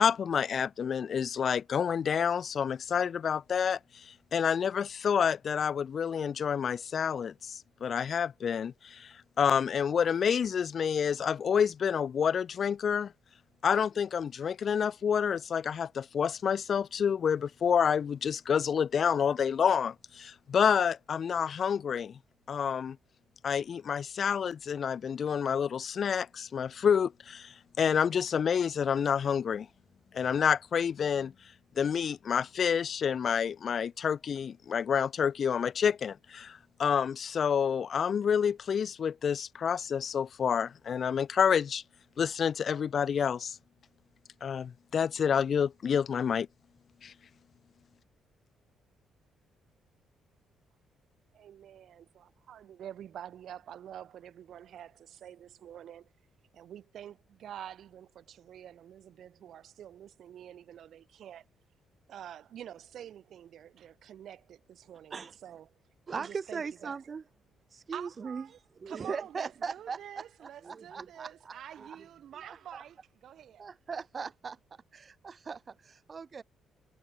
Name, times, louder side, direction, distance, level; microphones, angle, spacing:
voice 1, 0.0-13.1 13.6-22.2 22.5-23.0 23.4-29.7 30.1-31.3 31.8-41.8 42.2-43.6 44.4-46.5 47.0-47.1, left 7 dB, 50° left, 1.0 m, -28 dB
voice 2, 51.3-56.1 56.5-61.4 62.1-65.7 66.2-67.0 67.9-68.6 68.9-73.7, right 10 dB, 70° right, 6.2 m, -47 dB
voice 3, 66.1-67.2 67.7-68.5 68.8-70.2 70.6-72.0 72.3-72.8 73.6-76.4, right 5 dB, 40° right, 2.7 m, -39 dB
cardioid pair, 90°, 0 cm